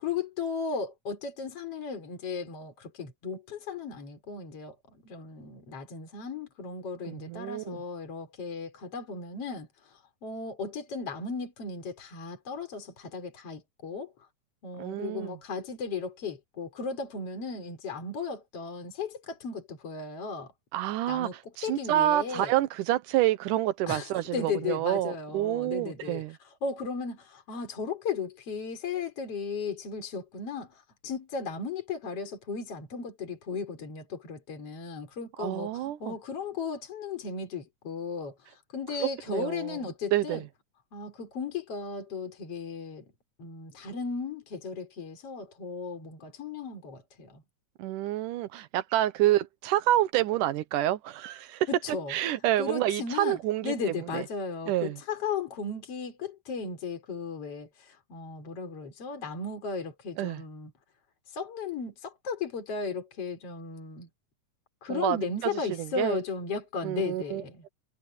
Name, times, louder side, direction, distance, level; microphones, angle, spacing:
voice 1, 0.0-4.7 5.0-14.1 14.6-20.5 21.1-21.3 21.6-22.5 23.9-26.2 26.6-40.4 40.9-43.1 43.4-47.4 51.7-52.2 52.6-53.4 53.6-60.7 61.3-64.1 64.8-67.6, left 5 dB, 45° left, 5.0 m, -36 dB
voice 2, 7.1-7.8 14.8-15.4 20.7-21.3 21.6-26.4 35.4-36.1 39.0-39.8 40.1-40.4 47.8-51.7 52.1-54.3 54.7-55.0 60.2-60.4 64.9-65.2 65.4-66.2 66.8-67.7, right 14 dB, 80° right, 2.5 m, -28 dB
omnidirectional pair, 3.6 m